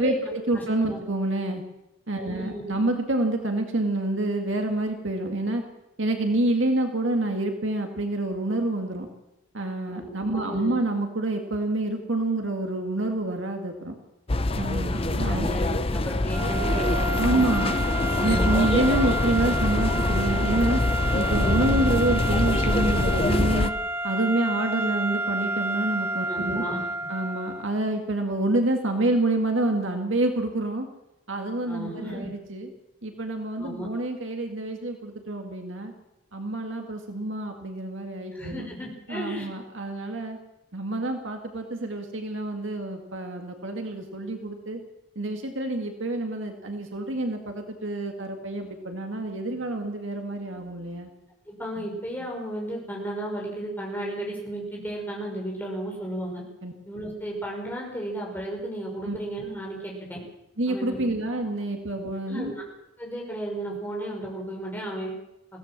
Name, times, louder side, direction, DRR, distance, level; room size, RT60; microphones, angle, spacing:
voice 1, 0.0-1.6 2.1-5.6 6.0-9.1 9.5-14.0 14.6-15.5 17.2-17.8 18.2-20.8 21.1-23.7 24.0-26.6 27.1-30.9 31.3-32.7 33.0-35.9 36.3-38.7 39.1-40.4 40.7-44.8 45.2-51.1 51.8-51.9 56.6-56.7 59.0-59.2 60.6-62.5, right 2 dB, 65° right, 4 dB, 2.1 m, -27 dB
voice 2, 2.2-2.8 9.9-10.8 14.9-17.5 18.2-19.1 26.3-26.8 31.7-32.3 33.6-33.9 38.3-39.5 51.5-56.4 56.9-60.2 60.7-61.1 62.3-62.6 63.0-65.1, right 1 dB, 10° left, -1 dB, 5.8 m, -34 dB
sound 1, 14.3-23.7, left 2 dB, 25° left, 0.7 m, -24 dB
sound 2, 16.3-27.8, right 1 dB, 10° right, 1.0 m, -30 dB
22.0 x 17.0 x 7.5 m, 0.89 s
head